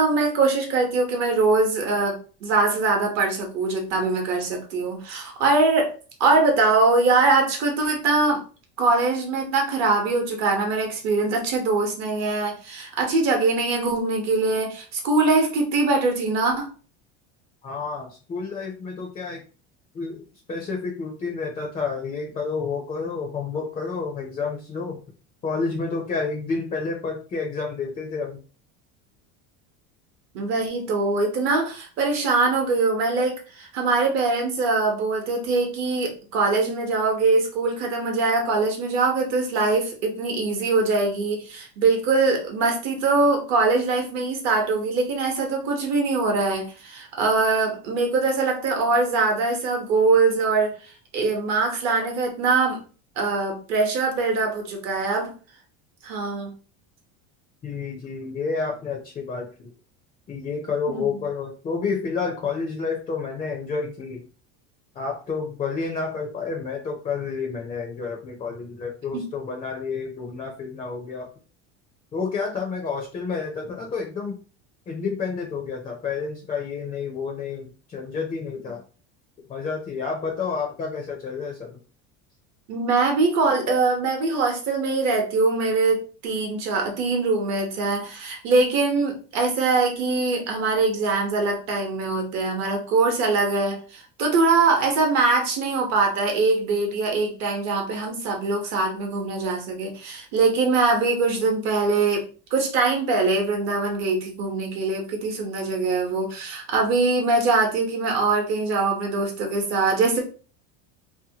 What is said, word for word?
तो मैं कोशिश करती हूँ कि मैं रोज़ ज़्यादा से ज़्यादा पढ़ सकूँ जितना भी मैं कर सकती हूँ। और और बताओ यार, आजकल तो इतना कॉलेज में इतना खराब ही हो चुका है ना मेरा एक्सपीरियंस। अच्छे दोस्त नहीं है, अच्छी जगह नहीं है घूमने के लिए। स्कूल लाइफ कितनी बेटर थी ना। हाँ, स्कूल लाइफ में तो क्या एक स्पेसिफिक रूटीन रहता था, ये करो वो करो, होमवर्क करो, एग्जाम्स लो। कॉलेज में तो क्या एक दिन पहले पढ़ के एग्जाम देते थे हम। वही तो, इतना परेशान हो गई हूँ मैं। लाइक हमारे पेरेंट्स बोलते थे कि कॉलेज में जाओगे, स्कूल खत्म हो जाएगा, कॉलेज में जाओगे तो इस लाइफ इतनी इजी हो जाएगी। बिल्कुल मस्ती तो कॉलेज लाइफ में ही स्टार्ट होगी, लेकिन ऐसा तो कुछ भी नहीं हो रहा है। अ, मेरे को तो ऐसा लगता है और ज़्यादा ऐसा गोल्स और मार्क्स लाने का इतना प्रेशर बिल्डअप हो चुका है अब। हाँ। जी जी, ये आपने अच्छी बात की कि ये करो वो हम्म। करो। तो भी फिलहाल कॉलेज लाइफ तो मैंने एंजॉय की। आप तो भले ही ना कर पाए, मैं तो कर ली मैंने एंजॉय अपनी कॉलेज लाइफ। दोस्त तो बना लिए, घूमना फिरना हो गया। तो क्या था, मैं हॉस्टल में रहता था ना, तो एकदम इंडिपेंडेंट हो गया था। पेरेंट्स का ये नहीं वो नहीं, झंझट ही नहीं था। मजा थी। आप बताओ आपका कैसा चल रहा है सब? मैं भी कॉल अ, मैं भी हॉस्टल में ही रहती हूँ। मेरे तीन चार तीन रूममेट्स हैं। लेकिन ऐसा है कि हमारे एग्जाम्स अलग टाइम में होते हैं, हमारा कोर्स अलग है। तो थोड़ा ऐसा मैच नहीं हो पाता है एक डेट या एक टाइम जहाँ पे हम सब लोग साथ में घूमने जा सके। लेकिन मैं अभी कुछ दिन पहले कुछ टाइम पहले वृंदावन गई थी घूमने के लिए। कितनी सुंदर जगह है वो। अभी मैं चाहती हूँ कि मैं और कहीं जाऊँ अपने दोस्तों के साथ, जैसे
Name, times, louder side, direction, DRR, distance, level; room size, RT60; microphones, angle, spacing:
voice 1, 0.0-5.9 6.2-8.4 8.8-16.7 30.3-50.7 51.1-52.8 53.2-55.3 56.0-56.5 60.9-61.1 82.7-102.2 102.5-110.2, right 3 dB, 55° right, 2 dB, 0.9 m, -22 dB
voice 2, 17.6-19.4 19.9-20.2 20.5-25.0 25.4-28.4 57.6-59.7 60.3-64.2 65.0-71.3 72.1-74.4 74.9-78.8 79.5-81.8, left 5 dB, 20° left, 1 dB, 0.4 m, -30 dB
2.7 x 2.2 x 2.7 m, 0.37 s
cardioid pair, 150°, 33 cm